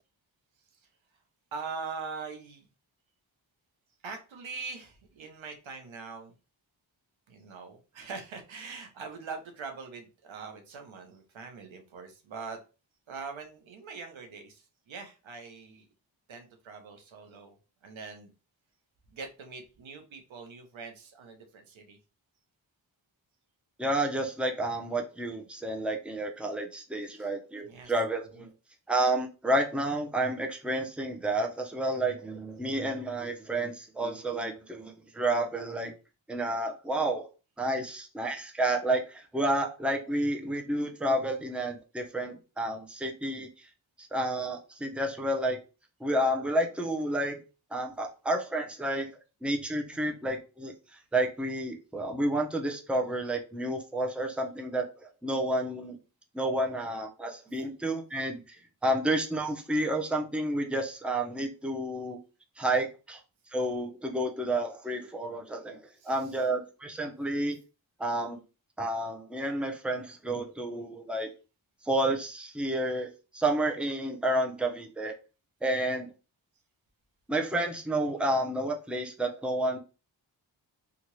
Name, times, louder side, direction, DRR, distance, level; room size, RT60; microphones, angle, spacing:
voice 1, 1.5-2.7 4.0-6.3 7.3-12.6 13.1-15.9 16.3-17.6 17.8-18.3 19.1-22.0 27.1-27.3 27.6-27.9 49.9-50.1 66.0-66.4, right 4 dB, 85° right, 4 dB, 0.8 m, -42 dB
voice 2, 23.8-28.5 28.9-36.0 36.3-37.3 37.6-43.7 44.0-45.6 46.0-47.4 47.7-49.1 49.4-50.7 51.1-56.0 56.3-62.2 62.6-63.2 63.5-67.6 68.0-68.4 68.8-71.3 71.8-75.1 75.6-76.1 77.3-79.8, right 1 dB, ahead, 3 dB, 0.6 m, -30 dB
2.9 x 2.4 x 3.0 m, 0.32 s
cardioid pair, 45°, 46 cm